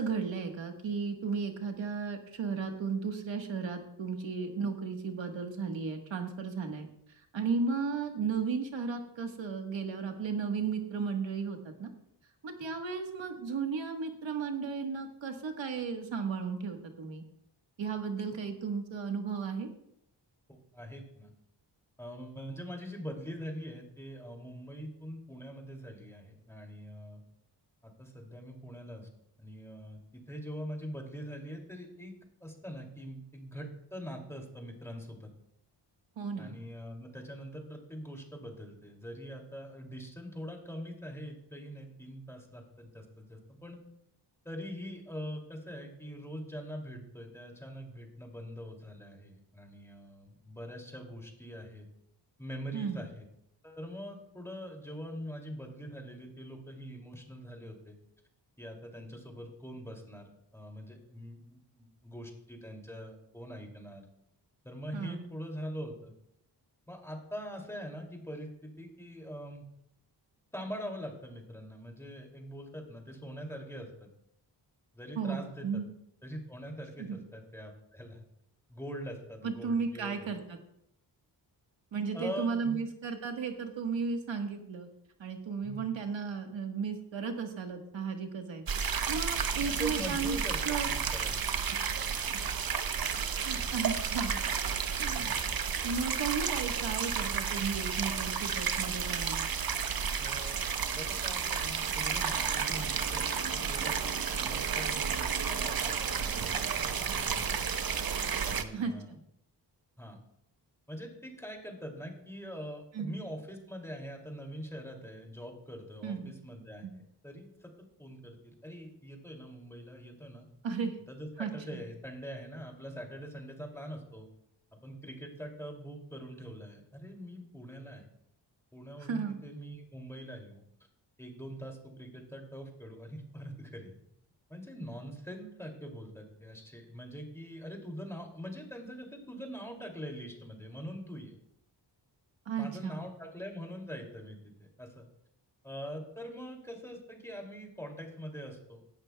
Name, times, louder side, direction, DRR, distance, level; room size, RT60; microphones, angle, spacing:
voice 1, 0.0-11.9 12.4-17.2 17.8-19.7 36.2-36.6 52.7-53.1 64.9-65.3 75.2-75.9 77.0-77.2 79.4-80.4 81.9-84.9 85.2-88.6 89.1-90.4 90.6-90.9 91.7-92.5 93.3-94.4 94.9-95.3 95.8-99.5 108.7-108.9 112.9-113.1 116.0-116.3 116.8-116.9 120.6-121.0 121.4-121.8 129.0-129.4 142.4-143.0, right 5 dB, 80° right, 4 dB, 1.5 m, -35 dB
voice 2, 20.5-21.3 22.0-27.2 27.8-29.1 29.4-32.1 32.4-35.3 36.4-43.8 44.4-51.9 52.4-53.3 53.6-58.0 58.6-64.0 64.6-66.1 66.9-69.6 70.5-74.1 74.9-75.8 76.2-78.2 78.7-80.3 82.1-82.8 85.6-85.9 89.6-91.5 95.1-95.5 100.2-107.7 108.5-109.1 110.0-110.2 110.9-117.7 118.0-120.5 121.1-124.3 124.8-128.0 128.7-130.6 131.2-134.0 134.5-141.3 142.6-145.1 145.6-148.8, equal, 5° left, 1 dB, 2.6 m, -43 dB
sound 1, 88.7-108.6, right 6 dB, 50° right, 0.9 m, -32 dB
17.0 x 11.5 x 2.3 m, 0.75 s
wide cardioid pair, 95°, 45 cm